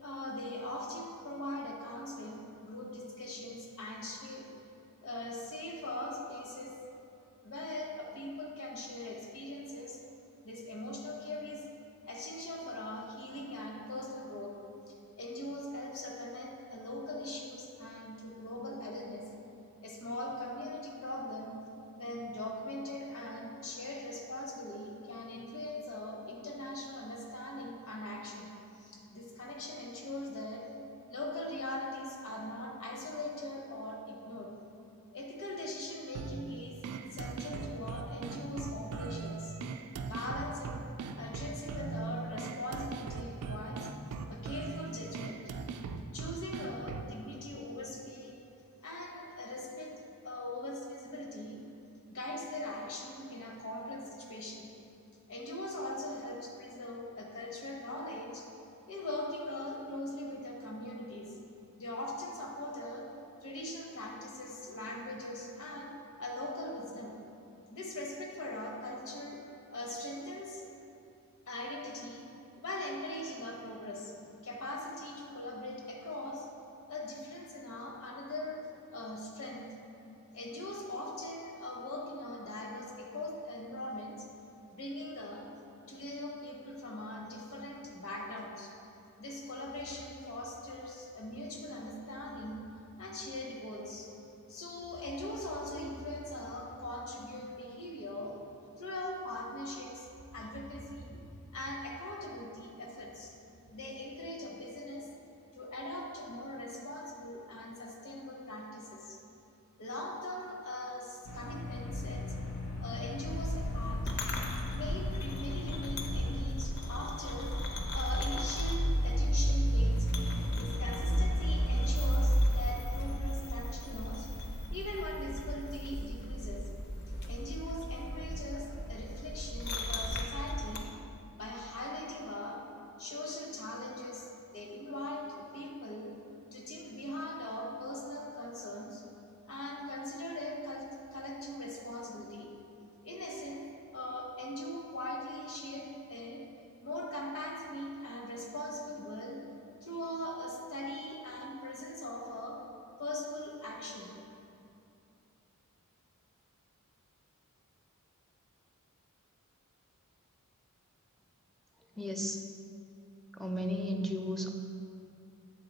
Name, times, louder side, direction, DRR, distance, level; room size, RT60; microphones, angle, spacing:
voice 1, 0.0-4.5 5.0-6.7 7.4-10.0 10.4-11.7 12.0-14.5 14.9-19.2 19.8-21.6 22.0-28.5 28.7-30.6 31.1-34.5 35.1-36.8 37.1-39.6 40.0-40.9 41.2-43.9 44.3-45.4 46.1-48.4 48.8-51.6 52.1-54.7 55.3-58.5 58.9-61.3 61.8-63.1 63.4-65.9 66.2-67.2 67.7-69.4 69.7-70.6 71.5-72.2 72.6-76.5 76.9-78.6 78.9-79.7 80.3-84.2 84.7-85.5 85.9-88.7 89.2-92.6 93.0-94.1 94.5-98.3 98.8-101.2 101.5-103.3 103.7-105.1 105.5-109.2 109.8-112.2 112.8-114.0 114.7-117.5 117.9-120.1 120.5-124.3 124.7-126.6 127.3-130.9 131.3-132.6 133.0-136.1 136.5-139.0 139.4-142.5 143.0-143.7 143.9-146.4 146.8-149.4 149.8-152.6 153.0-154.2, left 1 dB, 65° left, 0 dB, 0.9 m, -41 dB
sound 1, 36.1-47.2, right 4 dB, 75° right, 0.3 m, -40 dB
sound 2, 111.2-116.4, left 2 dB, 90° left, 0.9 m, -38 dB
sound 3, 113.3-130.8, equal, 50° left, 0.6 m, -33 dB
voice 2, 162.0-162.5 163.3-164.5, equal, ahead, 2 dB, 0.4 m, -34 dB
7.3 x 3.6 x 4.0 m, 2.6 s
head